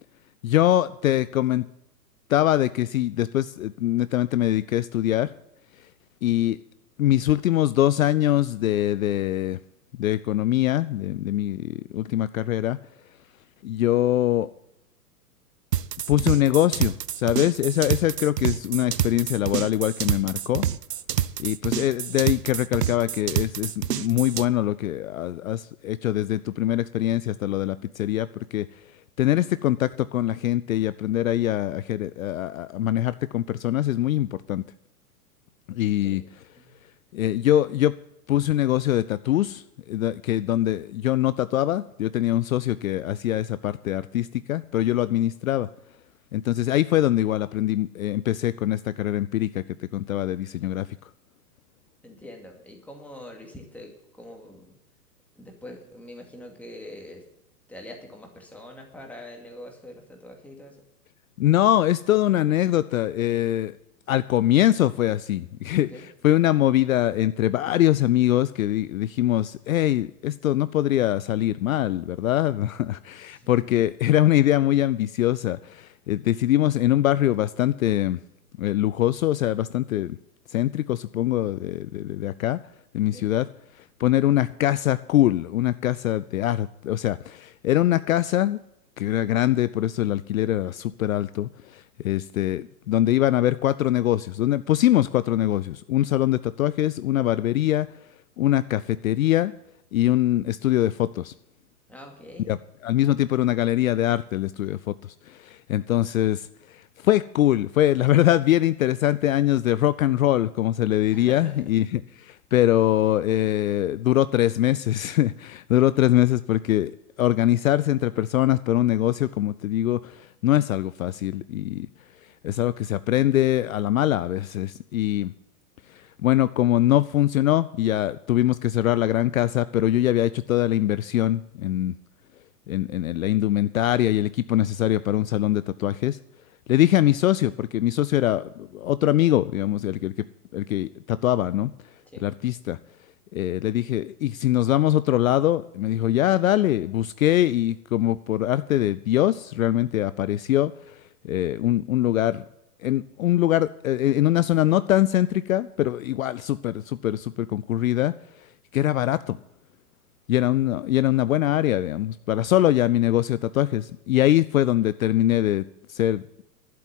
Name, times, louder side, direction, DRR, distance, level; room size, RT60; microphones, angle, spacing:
voice 1, 0.4-1.7 2.3-5.3 6.2-6.6 7.0-9.6 10.0-12.8 13.6-14.5 16.1-20.7 21.4-28.7 29.2-34.6 35.7-36.2 37.1-37.9 38.3-45.7 46.3-50.9 61.4-63.8 64.1-78.2 78.6-80.2 80.5-82.6 82.9-83.5 84.0-88.6 89.0-97.9 98.4-99.5 99.9-101.3 102.5-116.9 117.2-121.9 122.4-125.3 125.9-131.9 132.7-136.2 136.7-140.1 140.5-141.7 142.2-142.8 143.3-151.0 151.2-152.4 152.8-158.1 158.7-159.4 160.3-165.6 165.9-166.2, left 13 dB, 60° left, 16 dB, 0.5 m, -23 dB
sound 1, 15.7-24.5, right 10 dB, 85° right, 0.6 m, -27 dB
voice 2, 52.0-54.6 55.4-57.2 57.7-60.8 65.7-66.1 73.3-73.5 83.0-83.3 101.9-102.6 111.1-111.6 142.1-142.3, left 1 dB, 5° left, 1 dB, 2.3 m, -43 dB
12.0 x 7.7 x 9.8 m, 0.82 s
figure-of-eight pair, 110°, 47 cm